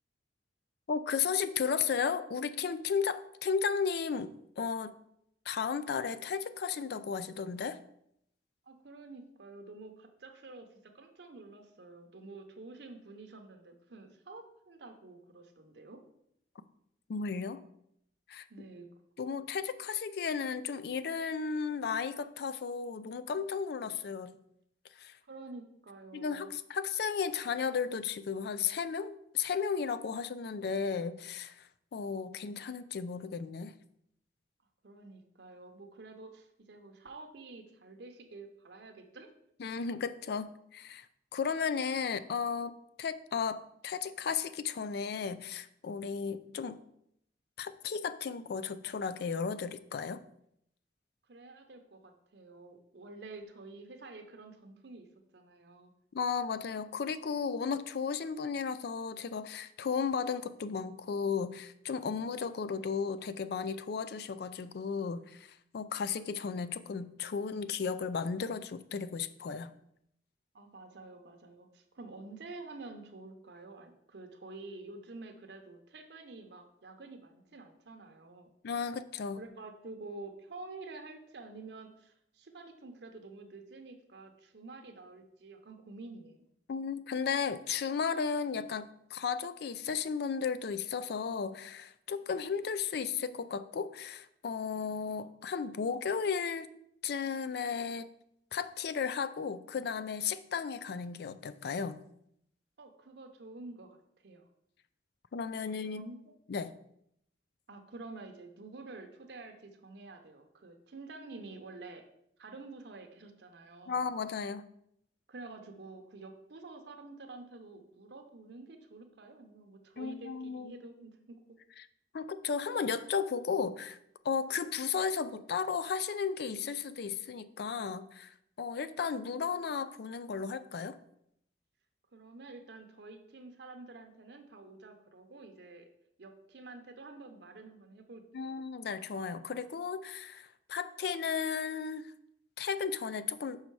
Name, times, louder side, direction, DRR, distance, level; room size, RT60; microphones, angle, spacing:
voice 1, 0.9-5.0 5.5-7.8 17.1-17.6 18.3-18.4 19.2-24.4 25.0-25.2 26.1-31.6 31.9-33.7 39.6-41.1 41.3-46.8 47.6-50.2 56.1-69.7 78.6-79.4 86.7-96.7 97.0-98.1 98.5-102.0 105.3-106.1 106.5-106.7 113.9-114.6 120.0-120.7 121.8-121.9 122.1-124.0 124.2-130.9 138.3-142.1 142.6-143.6, left 6 dB, 60° left, 13 dB, 0.4 m, -34 dB
voice 2, 8.7-16.0 18.5-18.9 25.3-26.5 34.8-39.3 51.3-55.1 55.3-55.9 70.5-78.5 79.4-86.5 102.8-103.9 104.2-104.5 105.8-106.3 107.7-112.0 112.4-114.0 115.3-121.6 132.1-135.9 136.2-138.5, right 3 dB, 65° right, 5 dB, 0.7 m, -49 dB
5.6 x 5.2 x 4.6 m, 0.76 s
head